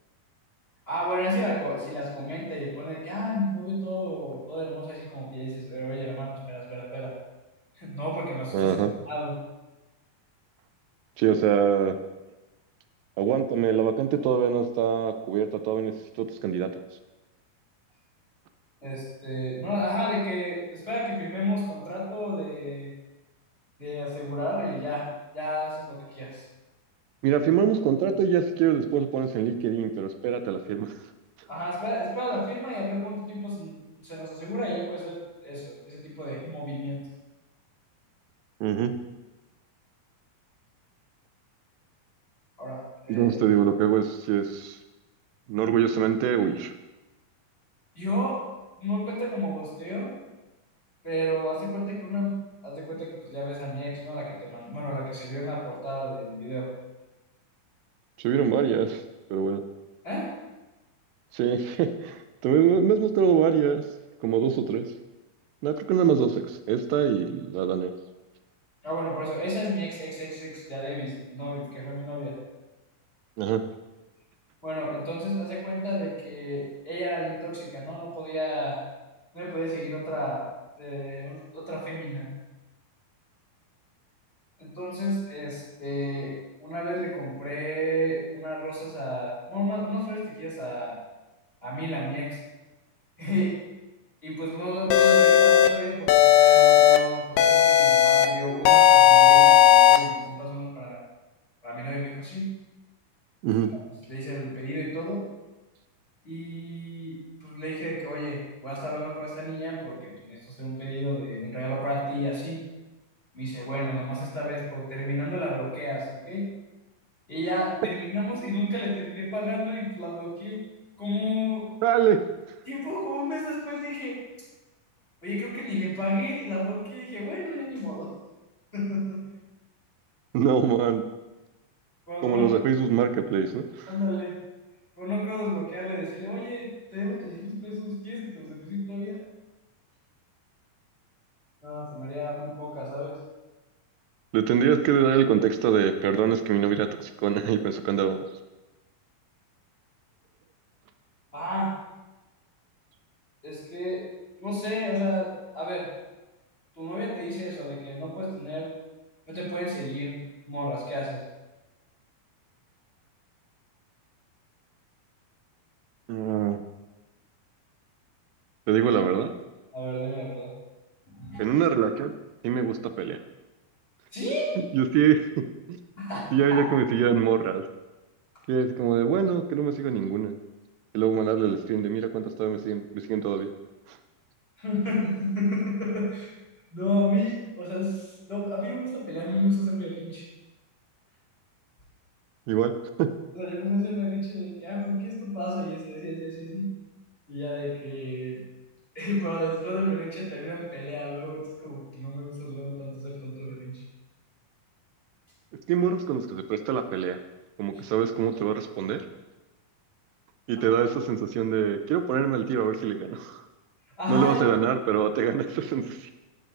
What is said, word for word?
Ah, bueno, si, la co- si las comenta y le pone que, ah, mi novio todo, todo hermoso, así como que dices, oye, hermano, espera, espera, espera. No, porque no estás Ajá. casado. Sí, o sea, aguántame, la vacante todavía no está cubierta, todavía necesito otros candidatos. Este, no, ajá, de que espera que firmemos contrato de, de asegurar y ya, ya haces lo que quieras. Mira, firmamos contrato y ya si quieres después lo pones en LinkedIn, pero espérate a la firma. Ajá, espera, espera la firma y a ver cuánto tiempo se, se nos asegura y ya puedes ver eso, ese tipo de movimiento. Ujú. Ahora, Entonces eh, te digo, lo que hago es, si es, no orgullosamente, huir. yo no cuenta como gosteo, pero haz de cuenta que una, haz de cuenta que pues ya ves a mi ex, ¿no? La que te mandó, bueno, la que se vio en la portada del video. Se vieron varias, pero bueno. ¿Eh? Sí, también me has mostrado varias, como dos o tres. No, creo que nada más dos ex, esta y la danés. Ah, bueno, por eso, esa es mi ex, ex, ex, ex, ya Davis, novia, que fue mi novia. Ajá. Bueno, entonces haz de cuenta de que ella era bien tóxica, ¿no? No podía, no le podía seguir otra, eh, un- otra fémina. Entonces, este, una vez le compré unas rosas a, bueno, una- unas flores tequilas a, a Mila, mi ex. Y pues no, no las había llevado todavía porque pues todavía no, no, haz de cuenta que mi mamá me dio unas para mi sobrina y me dijo, oye, ¿me compras unas para, para mi novia? Y me dijo, sí. Entonces ya, Ujú. pues, le hice el pedido y todo. Y pues le dije que, oye, voy a estar hablando con esta niña porque pues necesito hacer un pedido de un regalo para ti y así. Me dice, bueno, nomás esta vez por terminando la bloqueas, ¿ok? Y ya terminamos y nunca le terminé pagando y pues la bloqueé. Como Dale. tiempo, como un mes después dije, oye, creo que ni le pagué y la bloqueé y dije, bueno, ya ni modo. No, man. Como, Como los de como, Facebook Marketplace, ¿no? ándale, pero no creo desbloquearle, decirle, oye, te debo trescientos pesos, ¿quieres que te los deposite todavía? No, se me haría muy poca, ¿sabes? Le tendrías que dar el contexto de, perdón, es que mi novia era toxicona y pensó que andábamos. Ah, es que, no sé, o sea, a ver, tu novia te dice eso, de que no puedes tener, no te pueden seguir morras, ¿qué haces? Ah, te digo la verdad. A ver, dime la verdad. En una relación sí me gusta pelear. ¿Sí? Yo sí, sí, ya veía que me siguieran morras. Que es como de, bueno, que no me siga ninguna. Y luego mandarle el stream de, mira cuántas todavía me siguen, me siguen todavía. No, a mí, o sea, es- no, a mí no me gusta pelear, a mí me gusta hacer berrinche. Igual. O sea, yo me sé hacer berrinche de que, ah, ¿por qué esto pasa? Y así, así, así, así, así. Y ya de que, pero después del berrinche termina en pelea luego, entonces como que no me gusta luego tanto hacer tanto berrinche. Es que hay morros con los que se presta la pelea. Como que sabes cómo te va a responder. Y te da esa sensación de, quiero ponerme al tiro a ver si le gano. No le Ajá, vas a ganar, pero te gana esa sensación.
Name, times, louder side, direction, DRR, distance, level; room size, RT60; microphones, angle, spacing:
voice 1, 0.9-7.1 7.8-8.8 9.0-9.4 18.8-22.9 23.8-26.5 31.5-37.0 42.6-43.4 47.9-48.5 48.8-50.1 51.0-52.3 52.6-56.7 60.0-60.3 68.8-72.3 74.6-78.8 79.3-80.5 80.8-82.3 84.6-86.3 86.6-91.0 91.6-92.4 93.2-93.6 94.2-101.0 101.6-102.5 104.1-105.2 106.2-112.6 113.3-116.5 117.3-120.6 121.0-121.7 122.6-124.2 125.2-128.1 128.7-129.2 132.1-132.6 133.9-134.4 135.0-139.2 141.6-143.2 151.3-151.8 153.4-154.0 154.4-155.9 156.8-158.7 159.3-161.2 169.7-170.5 171.1-171.4 174.1-174.6 176.0-176.7 184.6-186.3 186.7-190.3 193.3-196.7 197.3-198.4 198.9-203.8 210.5-210.9 214.0-214.4, equal, 25° left, -6 dB, 1.4 m, -31 dB
voice 2, 8.5-8.9 11.2-12.0 13.2-16.7 27.2-30.9 38.6-38.9 43.1-44.8 45.5-46.7 58.2-59.0 59.3-59.6 61.3-63.8 64.2-64.9 65.6-67.9 73.4-73.6 103.4-103.7 121.8-122.2 130.3-131.0 132.2-133.9 144.3-148.2 166.1-166.6 168.7-169.3 171.4-172.1 172.4-173.2 174.7-175.3 175.7-175.8 176.3-177.6 178.5-180.3 180.9-183.5 192.5-192.7 193.0-193.1 205.7-207.2 207.6-209.0 210.5-213.4 214.1-216.1, right 8 dB, 80° right, 9 dB, 2.0 m, -24 dB
sound 1, 94.9-95.7 96.1-97.0 97.4-98.3 98.7-100.0, left 11 dB, 80° left, 2.1 m, -15 dB
11.5 x 8.0 x 2.6 m, 1.1 s
omnidirectional pair, 4.3 m